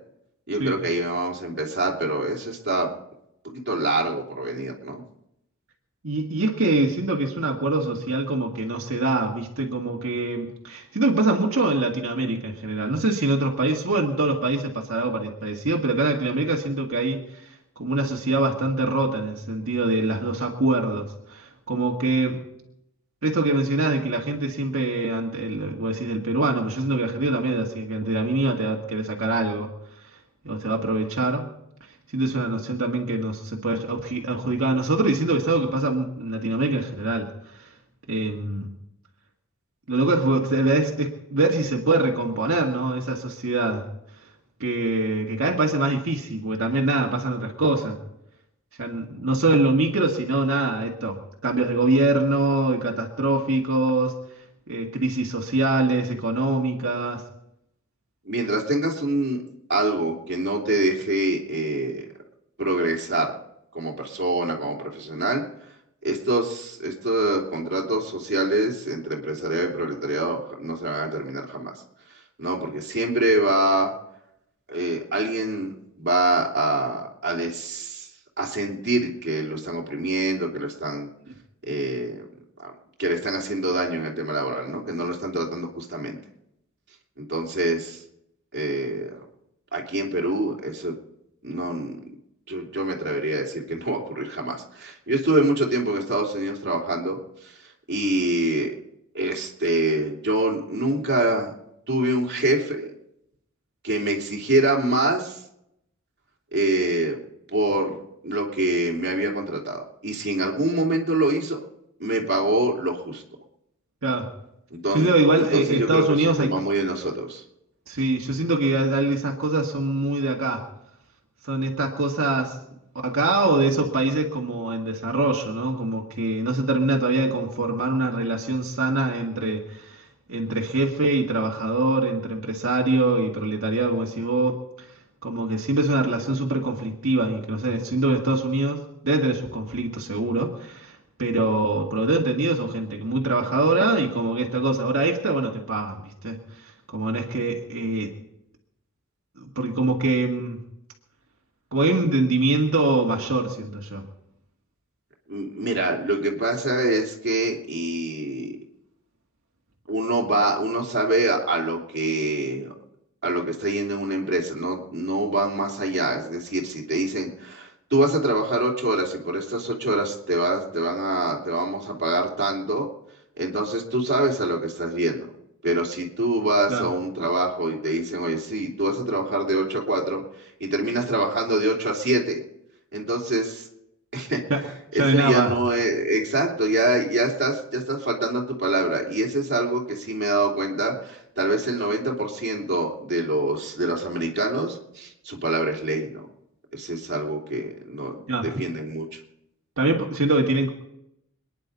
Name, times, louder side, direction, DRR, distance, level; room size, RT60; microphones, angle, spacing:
voice 1, 0.5-2.9 3.4-5.0 58.2-59.4 59.7-62.1 62.6-63.3 63.7-65.4 66.0-71.7 72.4-73.9 74.7-78.1 78.4-81.1 81.7-82.2 82.6-82.7 83.0-86.2 87.2-88.0 88.5-89.2 89.7-90.9 91.4-91.9 92.5-97.5 97.9-98.7 99.1-101.5 101.9-102.9 103.8-105.4 106.5-107.2 107.5-111.6 112.0-113.2 114.7-115.1 115.4-117.4 155.3-158.5 159.9-162.7 163.2-172.9 173.4-175.3 175.6-182.4 182.9-183.7 184.1-184.4 184.9-196.3 196.7-199.2, right 2 dB, 55° right, 0 dB, 2.9 m, -25 dB
voice 2, 6.0-17.2 17.8-22.4 23.2-29.7 30.4-31.5 32.1-37.3 37.6-37.7 38.1-38.7 39.9-43.8 44.6-48.0 48.8-54.1 54.7-57.2 114.0-114.3 114.9-116.5 117.9-120.6 121.4-122.6 123.0-134.6 135.2-148.1 149.4-150.6 151.7-154.1 176.7-176.9 184.5-184.7 184.9-185.5 198.3-198.5 199.8-200.7, right 2 dB, 80° right, -1 dB, 1.9 m, -24 dB
27.5 x 10.5 x 4.1 m, 0.79 s
head